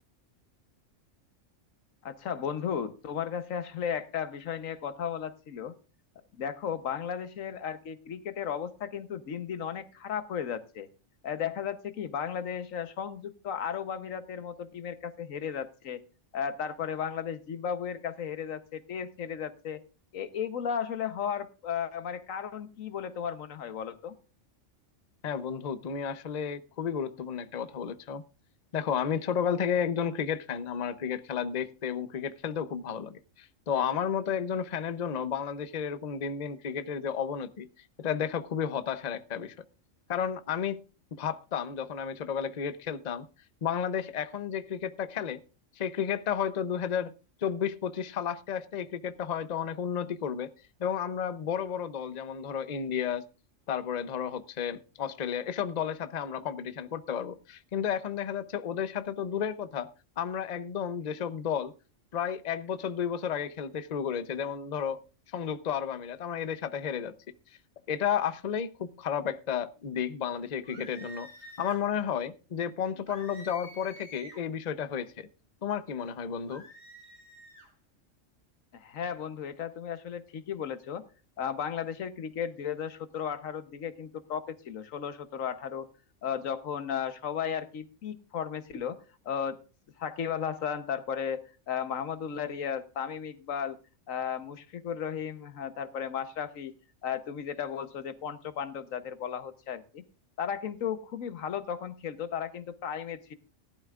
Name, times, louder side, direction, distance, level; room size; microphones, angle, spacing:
voice 1, 2.0-5.7 6.3-10.9 11.2-16.0 16.3-19.8 20.1-24.1 78.7-81.0 81.4-85.9 86.2-89.6 90.0-93.8 94.1-96.7 97.0-100.0 100.4-103.3, left 8 dB, 90° left, 1.4 m, -35 dB
voice 2, 25.2-28.2 28.7-37.7 38.0-39.5 40.1-40.8 41.2-43.3 43.6-45.4 45.8-47.1 47.4-50.5 50.8-53.2 53.7-59.9 60.2-61.7 62.1-65.0 65.3-67.1 67.9-71.3 71.6-75.3 75.6-76.6, left 8 dB, 40° left, 0.7 m, -32 dB
sound 1, 70.6-71.8 73.1-74.5 76.4-77.7, equal, 55° right, 6.2 m, -49 dB
18.0 x 12.0 x 2.4 m
omnidirectional pair, 1.3 m